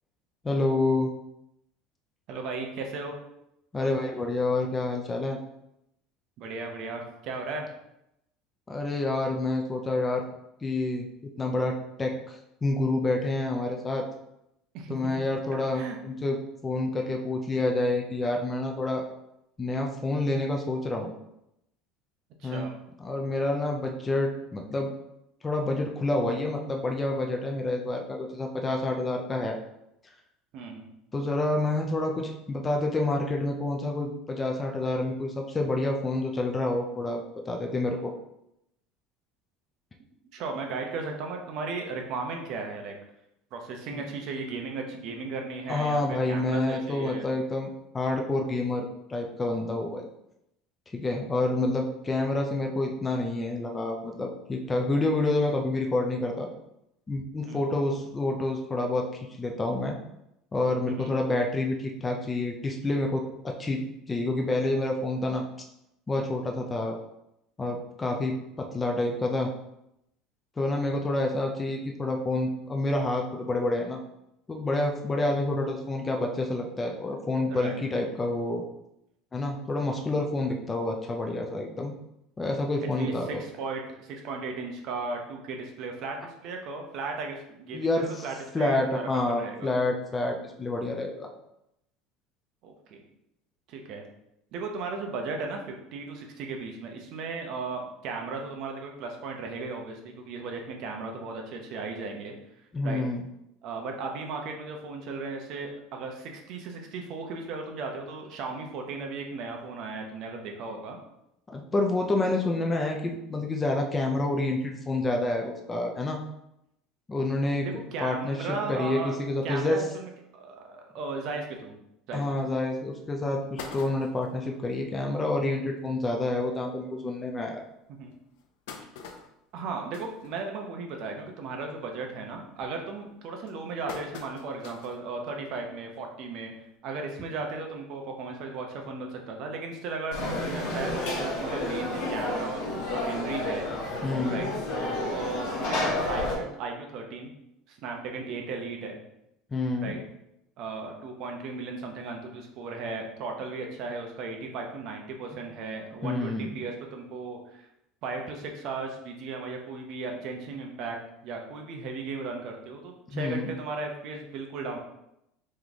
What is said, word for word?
Hello. Hello भाई, कैसे हो? अरे भाई बढ़िया। और क्या हाल चाल है? बढ़िया बढ़िया। क्या हो रहा है? अरे यार मैं सोचा यार कि इतना बड़ा टेक गुरु बैठे हैं हमारे साथ, तो मैं यार थोड़ा उनसे फ़ोन करके पूछ लिया जाए कि यार मैं ना थोड़ा नया फ़ोन लेने का सोच रहा हूँ। अच्छा। हैं। और मेरा ना बजट मतलब थोड़ा बजट खुला हुआ ही है, मतलब बढ़िया बजट है मेरा इस बार का, कुछ ऐसा पचास साठ हज़ार का है। हम्म। तो ज़रा मैं थोड़ा कुछ बता देते मार्केट में कौन सा कोई पचास साठ हज़ार में कोई सबसे बढ़िया फ़ोन जो चल रहा हो, थोड़ा बता देते मेरे को। श्योर, मैं गाइड कर सकता हूँ, बट तुम्हारी रिक्वायरमेंट क्या है? लाइक प्रोसेसिंग अच्छी चाहिए, गेमिंग अच्छी गेमिंग करनी है, या हाँ फिर भाई, कैमरा सही मैं तो चाहिए? मतलब एकदम हार्डकोर गेमर टाइप का बंदा हूँ भाई। ठीक है, और मतलब कैमरा से मेरे को इतना नहीं है लगाव, मतलब ठीक ठाक वीडियो वीडियो तो मैं कभी भी रिकॉर्ड नहीं करता। हम्म। फोटोज फोटोज थोड़ा बहुत खींच लेता हूँ मैं। और मेरे को हम्म। थोड़ा बैटरी भी ठीक ठाक चाहिए, डिस्प्ले मेरे को अच्छी चाहिए, क्योंकि पहले जो मेरा फ़ोन था ना, बहुत छोटा सा था और काफ़ी पतला टाइप का था। तो ना मेरे को थोड़ा ऐसा चाहिए कि थोड़ा फ़ोन, अब मेरा हाथ थोड़े बड़े बड़े है ना, तो बड़े बड़े आदमी छोटा छोटा फ़ोन क्या बच्चे से लगता है, थोड़ा फ़ोन बल्की राइट। टाइप का हो, है ना, थोड़ा मस्कुलर फ़ोन दिखता हो अच्छा बढ़िया सा एकदम। तो ऐसा कोई फ़ोन एटलीस्ट बता दो। Six point six point eight inch का टू के डिस्प्ले, फ्लैट डिस्प्ले या curve? Flat I guess, gaming के यार लिए तो फ्लैट डिस्प्ले फ्लैट, ज़्यादा प्रेफर हाँ रहेगा। फ्लैट फ्लैट डिस्प्ले बढ़िया रहेगा। ओके, ठीक है। देखो, तुम्हारा जो बजट है ना, फिफ्टी टू सिक्सटी के बीच में, इसमें कैमरा तो तुम्हारा देखो एक प्लस पॉइंट रहेगा ही ऑब्वियसली, क्योंकि इस बजट में कैमरा तो बहुत अच्छे अच्छे आ ही जाएंगे। राइट। हम्म। बट अभी मार्केट में जो फ़ोन चल रहे हैं, जैसे अगर सिक्सटी से सिक्सटी फोर के बीच में अगर तुम जाते हो, तो Xiaomi फोर्टीन अभी एक नया फ़ोन आया है, तुमने अगर देखा होगा। पर वो तो मैंने सुनने में आया है कि मतलब कि ज़्यादा कैमरा ओरिएंटेड फ़ोन ज़्यादा है उसका, है ना। उन्होंने एक देखो, कैमरा पार्टनरशिप करी है किसी के साथ, तो कैमरा जेस। एक्चुअल में जायज़ के थ्रू जायज़ के हाँ थ्रू जाहिर, उसके साथ कुछ तो उन्होंने पार्टनरशिप करी है, कैमरा ओरिएंटेड फ़ोन ज़्यादा है वो, जहाँ तक मेरे को सुनने में आया था। हाँ, देखो, मैंने तुम्हें वही बताया, क्योंकि तुम्हारा जो बजट है ना, अगर तुम थोड़ा सा लो में जाते हो, जैसे मान लो फॉर एग्जांपल थर्टी फाइव में, फोर्टी में, अगर इसमें जाते तो तुमको परफॉर्मेंस वाइज बहुत अच्छा फ़ोन मिल सकता था, लेकिन स्टिल अगर बजट है तो तुम्हारा मेन चीज़ कैमरा और गेमरी है। राइट। हम्म। तो तुम्हारे पास I Q thirteen Snapdragon eight elite है। हम्म। Right. Two point three million something अंतुतु score है, थ्रॉटल भी अच्छा है उसका, eighty five to ninety percent है, वन ट्वेंटी हम्म। पी एस पे तुमको five to six hours B G M या कोई भी, या जेंशिंग इम्पैक्ट या कोई भी हैवी गेम रन करते हो, तो छः घंटे हम्म। तुम्हारा एफ पी एस बिल्कुल डाउन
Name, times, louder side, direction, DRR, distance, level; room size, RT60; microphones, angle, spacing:
voice 1, 0.4-1.1 3.7-5.4 8.7-10.3 10.6-11.1 11.4-14.1 14.9-19.1 19.6-21.1 22.4-22.7 23.0-24.9 25.4-29.6 31.1-38.1 43.9-44.0 45.7-50.1 50.9-56.5 57.1-60.0 60.5-63.8 64.1-65.4 66.1-67.0 67.6-69.5 70.6-74.0 74.5-78.6 79.3-81.9 82.4-83.4 87.7-88.2 88.5-91.3 102.7-103.2 111.5-116.2 117.1-117.7 118.0-119.8 122.1-127.6 144.0-144.5 149.5-150.0 156.0-156.5 163.1-163.5, left 2 dB, 10° left, 1 dB, 0.4 m, -28 dB
voice 2, 2.3-3.1 6.4-7.7 14.7-15.0 15.7-16.0 22.4-22.8 26.3-26.5 30.5-30.8 40.3-42.9 43.5-47.2 57.5-57.7 60.9-61.2 77.5-78.0 83.0-87.9 88.2-89.8 92.6-93.0 93.7-94.0 94.5-95.6 95.9-102.3 102.8-103.0 103.6-111.0 117.6-119.2 119.4-121.8 122.1-122.5 128.0-128.2 129.5-136.5 136.8-143.7 144.3-144.5 144.8-147.3 147.7-149.0 149.8-150.0 150.6-157.7 158.0-161.0 161.2-164.8, right 4 dB, 40° right, 2 dB, 0.7 m, -36 dB
sound 1, 122.4-122.5 123.0-123.1 123.3-124.4 125.0-125.1 125.3-125.4 125.8-125.9 126.6-126.7 127.3-127.4 128.1-130.9 131.3-131.6 132.0-132.4 133.0-135.0 135.5-135.6 136.7-136.8, left 5 dB, 85° left, 0.6 m, -44 dB
Conversation / Crowd, 140.1-146.3, left 2 dB, 60° left, 1.3 m, -30 dB
3.5 x 3.1 x 4.0 m, 0.82 s
cardioid pair, 175°, 0 cm